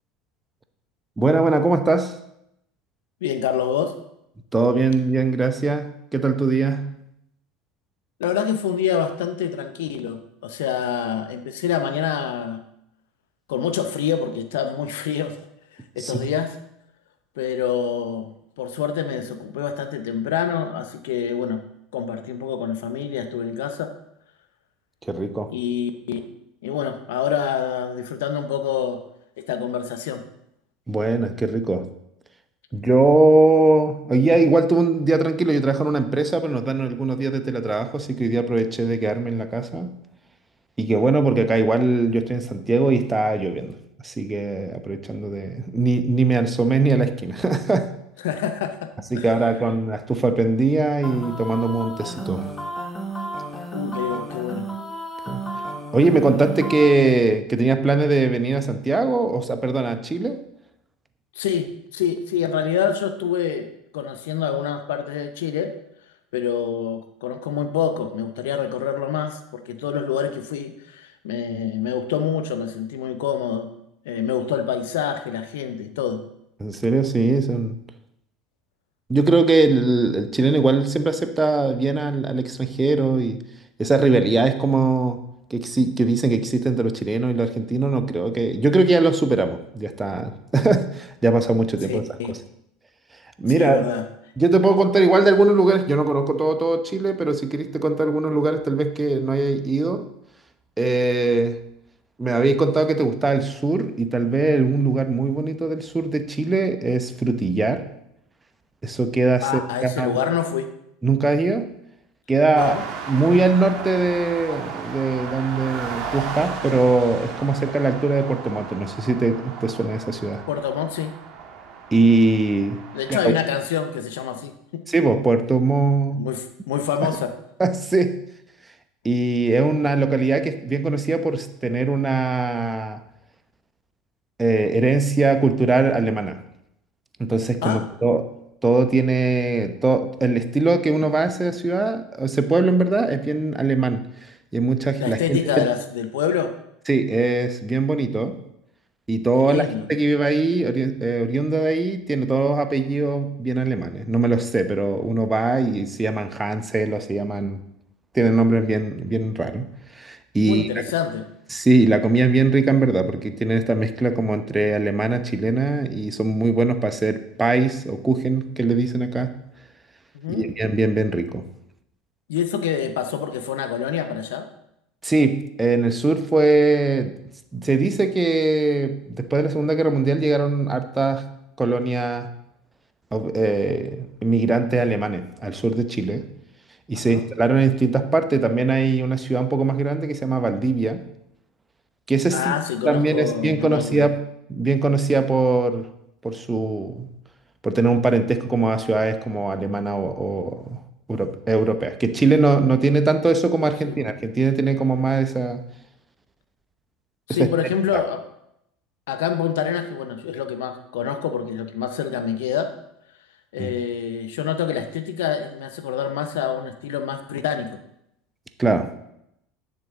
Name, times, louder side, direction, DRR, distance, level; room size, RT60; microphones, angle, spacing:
voice 1, 1.2-2.1 4.5-7.0 16.0-16.3 25.1-25.5 30.9-31.9 32.7-39.9 40.8-43.8 44.0-47.9 49.1-52.5 55.3-55.5 55.9-60.4 76.6-77.8 79.1-83.4 83.8-85.2 85.5-92.0 93.4-93.9 94.4-100.1 100.8-101.6 102.2-107.9 108.8-110.2 111.0-111.7 112.3-112.8 113.1-120.4 121.9-122.8 123.1-123.3 124.9-126.3 127.6-128.2 129.0-133.0 134.4-136.4 137.2-138.3 138.6-144.0 144.5-145.7 146.9-148.4 149.1-157.6 158.1-159.7 159.9-160.7 161.5-169.4 170.3-171.5 175.0-177.2 177.5-181.3 181.6-182.3 183.1-186.3 186.9-191.0 192.1-192.6 192.8-194.2 194.5-195.9 196.2-197.1 197.6-200.8 201.1-205.6 207.4-207.5 213.6-213.7 218.6-218.9, right 3 dB, 15° right, 9 dB, 0.9 m, -21 dB
voice 2, 3.2-3.9 8.2-12.6 13.5-15.4 16.0-16.6 17.4-21.6 21.9-23.9 25.5-26.2 26.6-29.0 29.4-30.2 48.2-49.3 53.7-54.7 61.4-65.7 66.3-73.7 74.1-76.2 91.8-92.3 93.5-94.0 109.4-110.7 112.5-112.8 120.5-121.2 122.9-124.8 126.2-127.3 137.6-137.8 145.0-146.5 149.4-149.9 160.4-161.2 170.1-170.5 172.3-174.5 186.9-187.2 192.3-194.1 203.8-204.0 207.3-208.2 209.1-212.7 213.5-217.8, left 9 dB, 70° left, 11 dB, 0.7 m, -26 dB
ah ah uh oh, 51.0-57.1, right 2 dB, 10° left, 1.5 m, -32 dB
sound 1, 112.6-123.2, right 6 dB, 50° right, 1.6 m, -34 dB
10.0 x 6.7 x 3.7 m, 0.79 s
hypercardioid pair, 75°, 0 cm